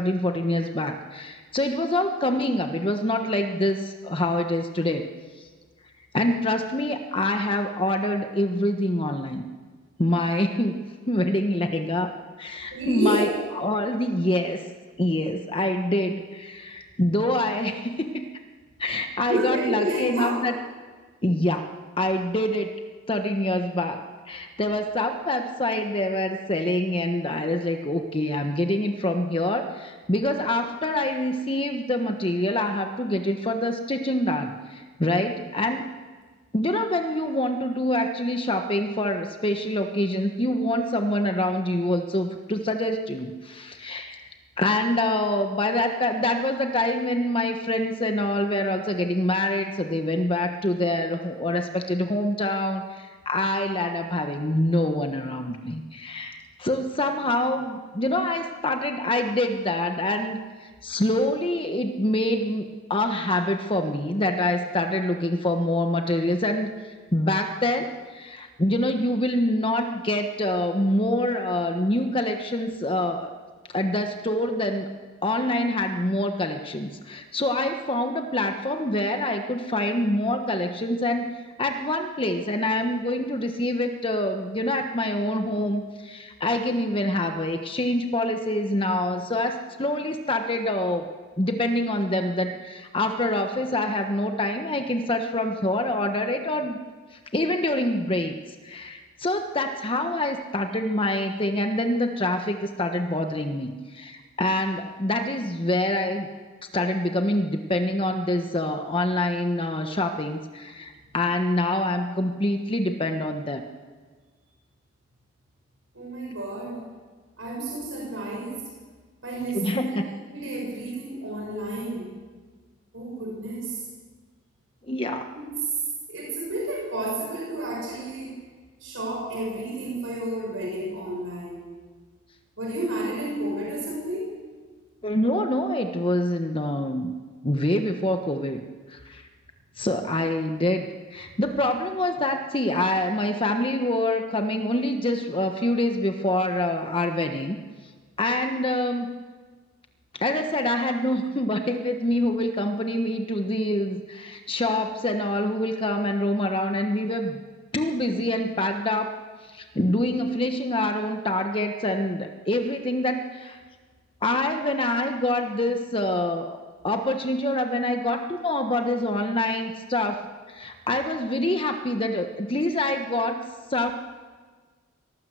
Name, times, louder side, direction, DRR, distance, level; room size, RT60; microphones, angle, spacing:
voice 1, 0.0-5.1 5.4-5.5 6.1-9.5 10.0-10.8 11.1-13.3 13.6-14.6 15.0-18.3 18.8-20.5 21.2-21.7 22.0-22.7 23.1-35.9 36.5-44.3 44.6-62.6 62.9-66.7 67.1-73.3 73.7-74.9 75.2-81.3 81.6-91.0 91.4-96.8 97.1-98.4 98.6-106.3 106.7-113.6 119.5-120.1 124.9-125.3 135.0-137.1 137.4-139.3 139.8-147.6 148.2-149.1 150.1-157.4 157.7-159.1 159.5-163.6 164.2-166.6 166.8-170.2 170.5-173.4 173.7-173.9, left 1 dB, 25° left, 6 dB, 1.2 m, -26 dB
voice 2, 12.7-13.3 19.2-20.4 115.9-116.8 117.4-118.6 119.2-122.1 122.9-123.9 125.4-125.7 126.1-128.4 128.8-131.6 132.6-134.3, right 1 dB, 80° right, -2 dB, 6.9 m, -30 dB
25.0 x 19.0 x 7.9 m, 1.5 s
head